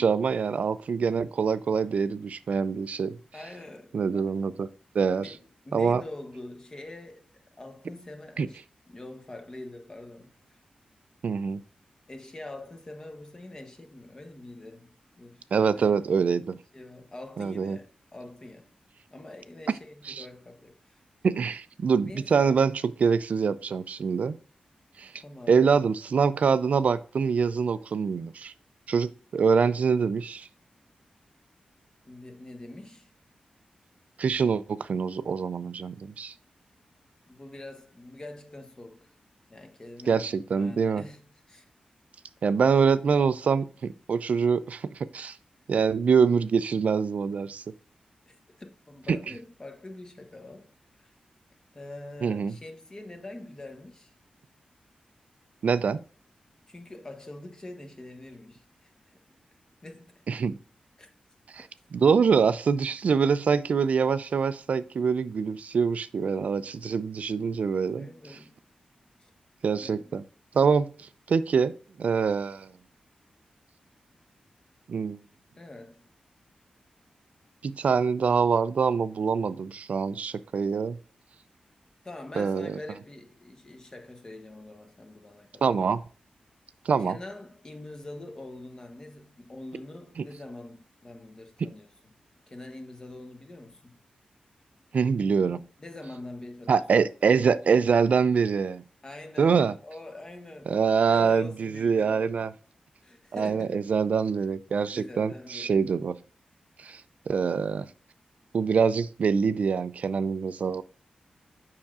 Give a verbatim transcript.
Ama yani altın gene kolay kolay değeri düşmeyen bir şey. Aynen. Nedir onun adı? Ne, Değer. neydi Ama oldu? Şeye altın seme yok farklıydı pardon. hı hı. Eşeğe altın semer vursa yine eşek mi? Öyle miydi? Dur. Evet evet öyleydi. Bir şey var. Altın Evet. yine altın ya. Ama yine eşeğin bir olarak farklı yok. Dur bir tane Neyse. ben çok gereksiz yapacağım şimdi. Tamam. Evladım sınav kağıdına baktım yazın okunmuyor. Çocuk öğrenci ne demiş? Ne, ne demiş? Kışın okuyun o, o zaman hocam demiş. Bu biraz bu gerçekten soğuk. Yani kelime Gerçekten değil mi? yani Ya ben öğretmen olsam o çocuğu yani bir ömür geçirmezdim o dersi. ben de farklı bir şaka var. Hı Ee, hı. şemsiye neden gülermiş? Neden? Çünkü açıldıkça neşelenirmiş. Ne? Doğru. Aslında düşününce böyle sanki böyle yavaş yavaş sanki böyle gülümsüyormuş gibi. Yani açıkçası düşününce böyle. Aynen. Gerçekten. Tamam. Peki. Ee, hmm, Evet. bir tane daha vardı ama bulamadım şu an şakayı. Tamam ben sana Ee, garip bir ş- şaka söyleyeceğim o zaman sen bulana kadar. tamam. Tamam. Kenan İmirzalıoğlu'na ne oğlunu ne zamandan beri tanıyorsun? Kenan İmirzalıoğlu'nu biliyor musun? Biliyorum. Ne zamandan beri Ha, tanıyorsun? e- Eze- ezelden beri. Değil Aynen. mi? O aynen. Helal Aa, olsun dizi bildi. aynen. Aynen ezelden beri. Gerçekten Ezelden beri. şeydi bu. Ee, bu birazcık belliydi yani Kenan İmirzalıoğlu.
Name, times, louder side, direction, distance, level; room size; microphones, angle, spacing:
voice 1, 0.0-3.2 3.9-4.7 4.9-5.3 5.7-6.0 8.4-8.5 11.2-11.6 15.5-16.6 17.4-17.8 20.1-20.2 21.2-24.4 25.0-25.1 25.5-28.5 28.9-30.5 34.2-36.3 40.1-41.0 42.4-45.4 45.7-47.6 52.2-52.5 55.6-56.0 60.3-60.6 61.9-68.1 69.6-70.2 70.5-71.7 72.0-72.7 74.9-75.2 77.6-81.0 82.4-82.7 85.6-86.0 86.9-87.2 94.9-95.6 96.7-98.8 99.4-99.7 100.7-102.5 103.3-106.2 106.8-107.9 108.5-110.8, right 6 dB, 65° right, 0.4 m, -25 dB
voice 2, 3.3-4.2 5.2-7.3 7.6-8.6 8.9-10.6 12.1-15.5 15.8-16.2 16.7-18.7 19.1-21.0 22.0-22.6 25.2-25.6 32.1-33.1 37.3-39.1 39.5-41.7 42.7-42.9 45.6-45.7 48.3-50.7 51.0-51.1 51.7-54.1 56.7-58.9 59.8-60.2 61.0-61.1 67.9-68.6 69.2-69.3 69.7-70.2 75.6-76.1 82.0-85.7 87.0-92.1 92.5-94.0 95.8-96.8 99.0-100.8 101.1-102.3 103.0-103.8 104.9-105.8, left 2 dB, 30° left, 1.0 m, -44 dB
7.0 x 5.8 x 2.4 m
wide cardioid pair, 110°, 3 cm